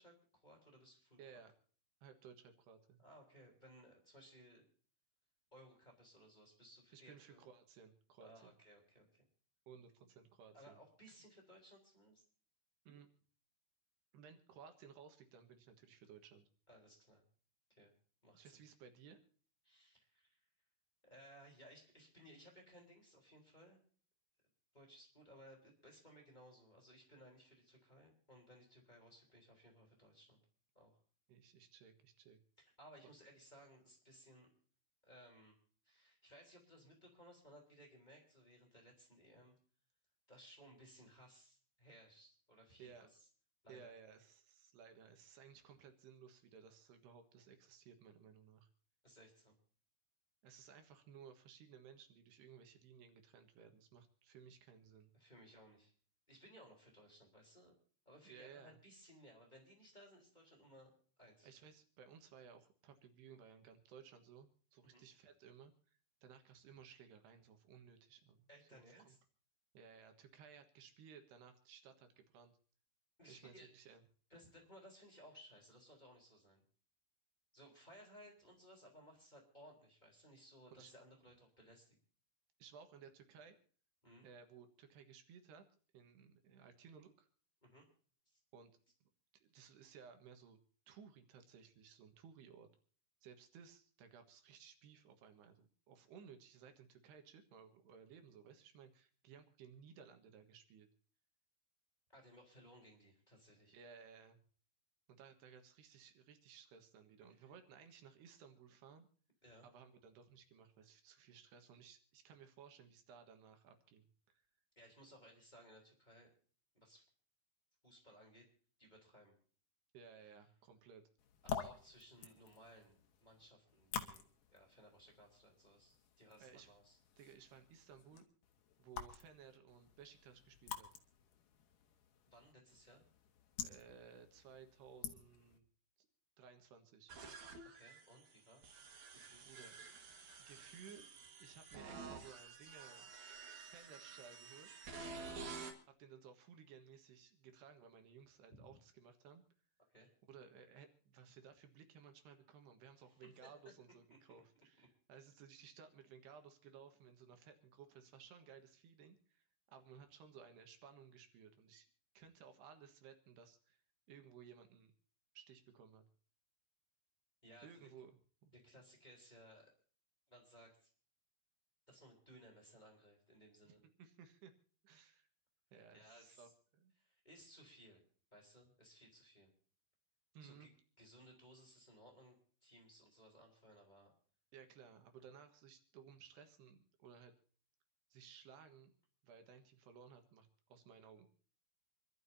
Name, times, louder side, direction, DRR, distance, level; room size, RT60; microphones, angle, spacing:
voice 1, 0.0-1.2 3.0-4.7 5.5-7.5 8.2-9.3 10.5-12.2 16.7-17.2 17.7-17.9 18.2-18.6 19.6-20.5 21.0-23.8 24.7-30.4 30.7-31.0 32.6-34.5 35.0-35.6 35.8-39.5 40.3-43.3 43.6-43.9 49.0-49.5 55.1-55.9 56.3-57.7 58.0-60.9 61.2-61.5 64.8-65.0 68.5-69.2 73.2-73.7 74.3-76.6 77.5-82.0 84.0-84.3 87.6-87.8 88.2-88.4 102.1-103.8 107.4-107.5 109.4-109.7 114.7-116.3 116.7-117.1 117.8-118.5 118.8-119.3 121.4-127.0 132.2-133.0 137.7-138.6 139.1-139.4 145.1-145.4 148.5-148.8 149.9-150.1 153.1-153.5 154.8-154.9 167.4-167.8 168.5-169.7 170.3-170.9 171.9-173.8 175.9-176.5 177.0-178.0 178.3-179.5 180.4-180.7 181.0-182.4 182.6-184.1, equal, 10° left, 0 dB, 3.4 m, -62 dB
voice 2, 1.2-1.5 2.0-3.1 6.9-8.5 9.7-10.8 12.9-13.1 14.1-16.5 18.3-19.2 31.3-32.4 42.8-43.1 43.7-48.7 50.4-55.1 58.3-58.8 61.4-65.7 66.2-69.2 69.8-72.5 73.3-74.0 80.7-80.9 82.6-83.6 84.2-85.7 85.9-87.3 88.5-88.7 89.0-90.6 90.9-92.7 93.2-100.9 103.7-104.4 105.1-109.1 109.6-114.4 119.9-121.0 126.4-126.7 127.2-128.3 128.8-130.9 133.6-135.6 136.0-136.1 136.4-137.2 139.5-139.8 140.4-141.1 141.4-143.1 143.6-144.9 145.9-149.4 150.3-161.9 162.2-163.8 164.1-164.9 165.4-166.0 167.6-168.1 168.4-168.5 173.7-174.5 174.8-175.3 175.7-176.9 180.3-180.7 184.5-187.3 188.1-188.9 189.2-191.3, right 7 dB, 80° right, 7 dB, 3.6 m, -59 dB
sound 1, 121.2-135.6, left 8 dB, 60° left, 2.6 m, -50 dB
sound 2, 137.1-145.7, right 4 dB, 55° right, 2.8 m, -51 dB
27.5 x 12.5 x 2.8 m, 0.43 s
omnidirectional pair, 4.7 m